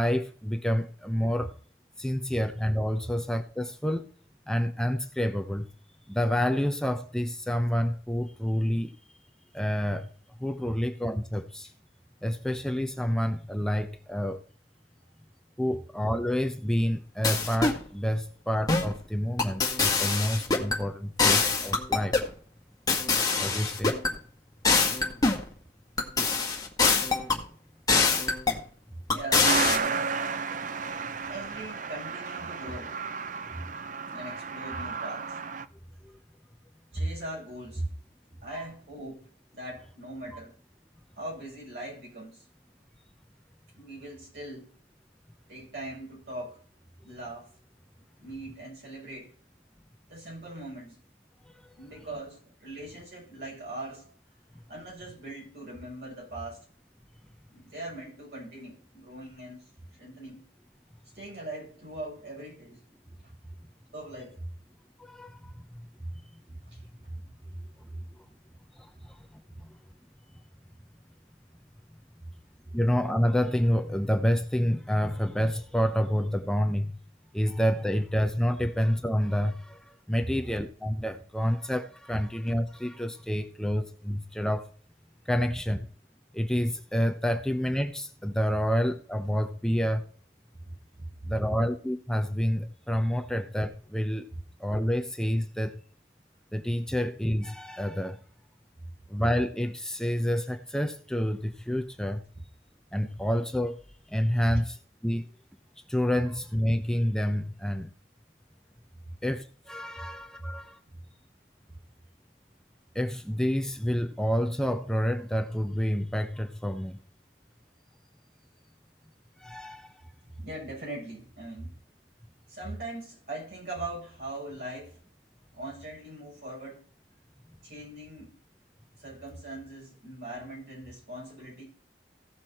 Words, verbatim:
life become more sincere and also successful and unscrapable. The values of this someone who truly uh, who truly concepts, especially someone like uh, who always been a part best part of the moment of the most important phase of life. What do you say? Yes, as we continue to grow and explore new paths, chase our goals, I hope that no matter how busy life becomes, we will still take time to talk, laugh, meet, and celebrate the simple moments because relationships like ours are not just built to remember the past, they are meant to continue growing and strengthening, staying alive throughout every phase of life. You know, another thing, the best thing, uh, the best part about the bonding is that it does not depend on the material and the concept continuously to stay close instead of connection. It is uh, thirty minutes. The royal about be a the royalty has been promoted that will always says that the teacher is other while it says a success to the future and also enhance the students making them and if if these will also a product that would be impacted for me. Yeah, definitely. I mean, sometimes I think about how life constantly move forward, changing circumstances, environment, and responsibility.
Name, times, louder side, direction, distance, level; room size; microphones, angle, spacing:
voice 1, 0.0-1.5 2.0-4.1 4.5-5.7 6.1-8.9 9.5-10.1 10.4-11.7 12.2-14.4 15.6-22.2 23.4-23.9 38.5-38.6 65.0-65.5 68.7-69.4 72.7-77.0 77.3-84.7 85.3-85.9 86.3-90.1 91.3-94.2 94.6-95.8 96.5-98.2 99.1-102.2 102.9-103.8 104.1-104.8 105.0-105.3 105.9-107.9 109.2-110.8 112.9-117.0 119.4-119.9, equal, 5° left, 0.8 m, -28 dB
sound 1, 17.2-17.8 18.7-19.0 19.4-20.8 21.2-22.3 22.9-24.1 24.6-25.5 26.0-27.4 27.9-28.6 29.1-29.8, left 4 dB, 20° left, 1.9 m, -24 dB
voice 2, 29.1-30.0 31.3-33.0 33.5-33.6 34.1-35.6 36.9-37.9 38.4-40.6 41.2-42.4 43.8-44.7 45.5-46.6 47.0-47.5 48.2-49.3 50.1-51.0 51.8-54.2 54.7-56.7 57.5-59.6 60.0-60.4 61.1-62.8 63.9-64.5 66.0-66.1 66.7-67.6 67.9-68.0 72.2-72.3 72.6-72.7 90.6-91.3 104.5-104.6 109.0-109.1 110.4-110.5 120.3-121.8 122.5-125.0 125.5-126.9 127.6-128.4 129.0-131.7, right 1 dB, 65° right, 6.9 m, -40 dB
Truck, 29.4-35.7, right 5 dB, 45° right, 0.5 m, -33 dB
16.5 x 6.2 x 4.4 m
head